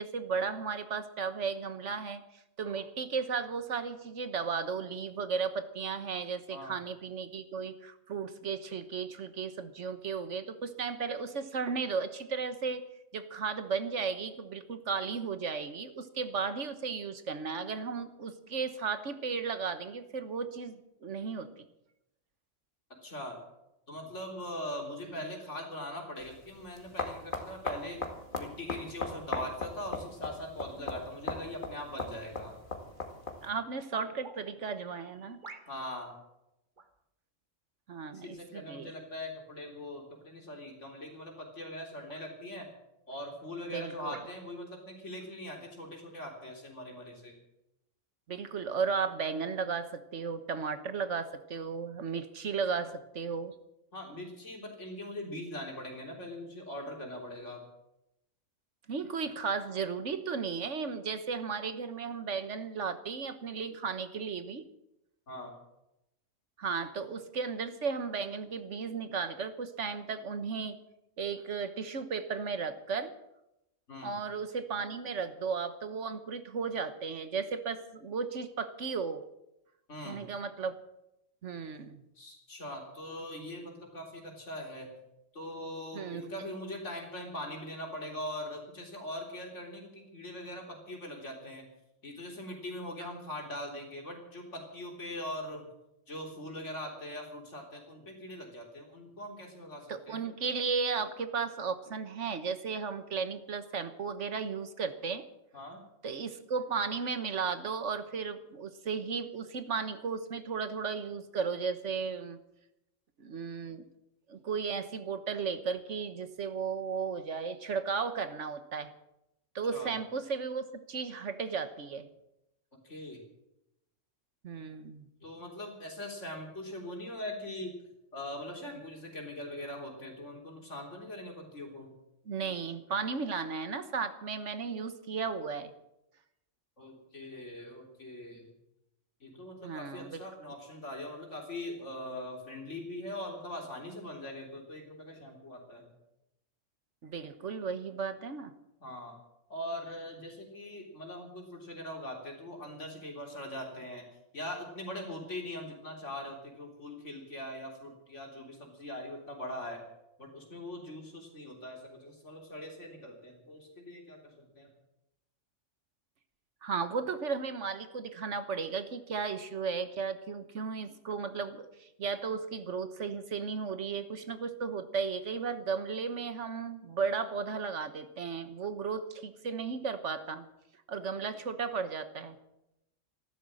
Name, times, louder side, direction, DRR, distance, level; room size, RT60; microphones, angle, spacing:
voice 1, 0.0-21.6 25.1-25.2 33.4-35.4 37.9-38.9 43.7-44.2 48.3-53.5 58.9-64.6 66.6-70.8 71.2-73.1 74.0-79.2 80.0-80.8 81.4-82.0 85.9-86.2 99.9-105.2 106.0-112.4 113.2-113.8 114.3-118.9 119.5-122.1 124.4-125.1 132.2-135.7 139.6-140.2 147.0-148.5 166.6-180.5 180.9-182.4, right 5 dB, 70° right, 11 dB, 1.5 m, -35 dB
voice 2, 23.0-23.4 23.9-28.0 28.4-32.5 35.7-36.1 38.1-42.7 43.1-47.4 53.9-57.6 65.3-65.5 73.9-74.1 79.9-80.2 82.2-84.9 85.3-91.6 92.0-95.7 96.1-100.2 105.5-105.8 119.7-119.9 122.8-123.2 125.2-127.7 128.1-131.9 136.8-138.5 139.2-145.9 148.8-149.1 149.5-154.0 154.3-159.8 160.2-164.7, left 1 dB, 70° left, 1 dB, 4.0 m, -41 dB
sound 1, 26.2-33.5, left 3 dB, 45° left, 2.3 m, -39 dB
sound 2, 33.9-34.4 35.4-35.9 36.8-37.0 38.0-38.4 39.2-39.4 41.3-41.5 42.1-42.2 43.1-43.2 44.1-44.4 45.2-45.3, right 4 dB, 40° right, 1.5 m, -50 dB
15.0 x 12.0 x 7.6 m, 0.86 s
omnidirectional pair, 1.3 m